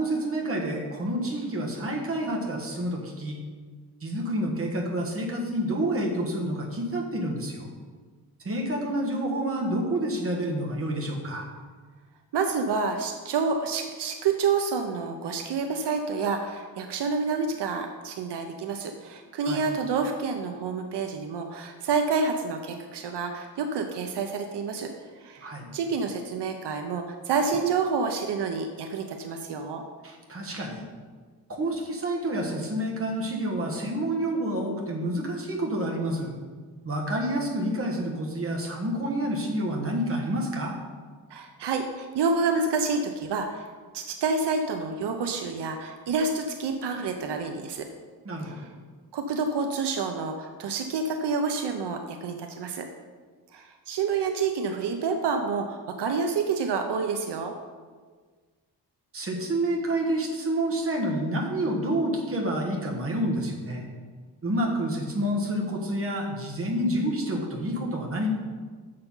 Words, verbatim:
説明会でこの地域は再開発が進むと聞き、地づくりの計画が生活にどう影響するのか気になっているんですよ。正確な情報はどこで調べるのが良いでしょうか。まずは市町、市区町村の公式ウェブサイトや役所の窓口が信頼できます。国や都道府県のホームページにも再開発の計画書がよく掲載されています。はい、地域の説明会も最新情報を知るのに役に立ちますよ。確かに公式サイトや説明会の資料は専門用語が多くて難しいことがあります。わかりやすく理解するコツや参考になる資料は何かありますか？はい、用語が難しいときは自治体サイトの用語集やイラスト付きパンフレットが便利です。なるほど。国土交通省の都市計画用語集も役に立ちます。新聞や地域のフリーペーパーも分かりやすい記事が多いですよ。説明会で質問したいのに何をどう聞けばいいか迷うんですよね。うまく質問するコツや事前に準備しておくといいことは何？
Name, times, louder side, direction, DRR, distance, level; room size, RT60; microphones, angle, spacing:
voice 1, 0.0-3.4 4.0-7.7 8.4-11.5 19.4-19.6 25.4-25.7 30.0-30.8 31.5-36.3 36.8-40.7 48.2-48.6 59.1-63.8 64.4-68.3, right 1 dB, 35° right, -1 dB, 1.4 m, -28 dB
voice 2, 12.3-24.9 25.2-29.8 41.3-43.7 43.9-47.9 48.4-48.7 49.1-52.9 53.5-57.5, right 4 dB, 80° right, 5 dB, 0.7 m, -28 dB
6.8 x 6.8 x 5.4 m, 1.5 s
wide cardioid pair, 180°, 41 cm